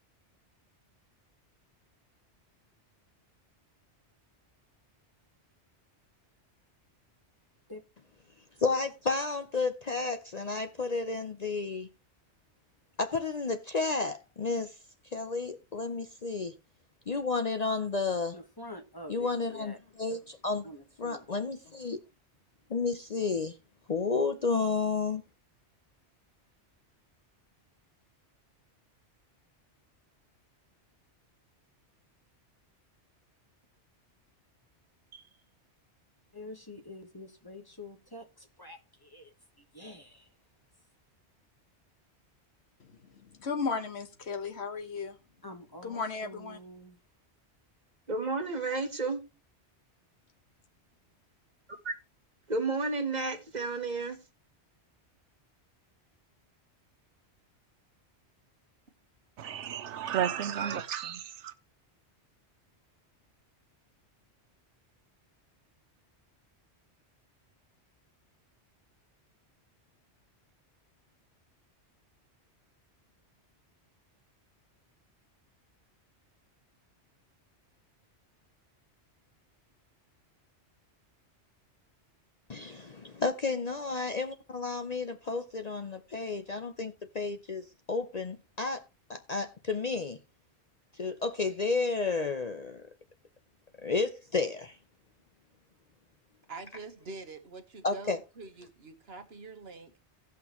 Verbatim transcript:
So I found the text and I put it in the, I put it in the chat, Miss Kelly. Let me see. You want it on the, the front of you it, want it yeah. on the page on, on the front. front. Let me see. Let me see. Hold on. There she is, Miss Rachel. Text brackets. Yes. Good morning, Miss Kelly. How are you? I'm awesome. Good morning, everyone. Good morning, Rachel. Good morning, Nat, down there. Blessings on blessings. Okay, no, I, it won't allow me to post it on the page. I don't think the page is open. I, I, I to me, to okay, there, it's there. I just did it. What you go Okay, to, you you copy your link,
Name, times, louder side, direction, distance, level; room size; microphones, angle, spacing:
voice 1, 8.6-11.9 13.0-14.7 15.1-16.5 17.1-18.3 19.1-20.7 21.0-22.0 22.7-23.5 23.9-25.2 82.5-88.8 89.1-90.2 91.0-92.8 93.8-94.8 97.8-98.2, left 4 dB, 45° left, 0.7 m, -31 dB
voice 2, 18.3-19.8 20.6-21.3 36.3-40.3 45.4-47.0, left 1 dB, 20° left, 1.3 m, -47 dB
voice 3, 43.2-45.2 45.8-46.6, left 5 dB, 65° left, 1.5 m, -35 dB
voice 4, 48.1-49.2 51.8-51.9 52.5-54.2, right 3 dB, 40° right, 1.3 m, -31 dB
voice 5, 59.4-61.5, right 9 dB, 85° right, 1.0 m, -33 dB
voice 6, 96.5-99.9, right 3 dB, 65° right, 1.4 m, -45 dB
17.5 x 5.9 x 3.0 m
omnidirectional pair, 1.2 m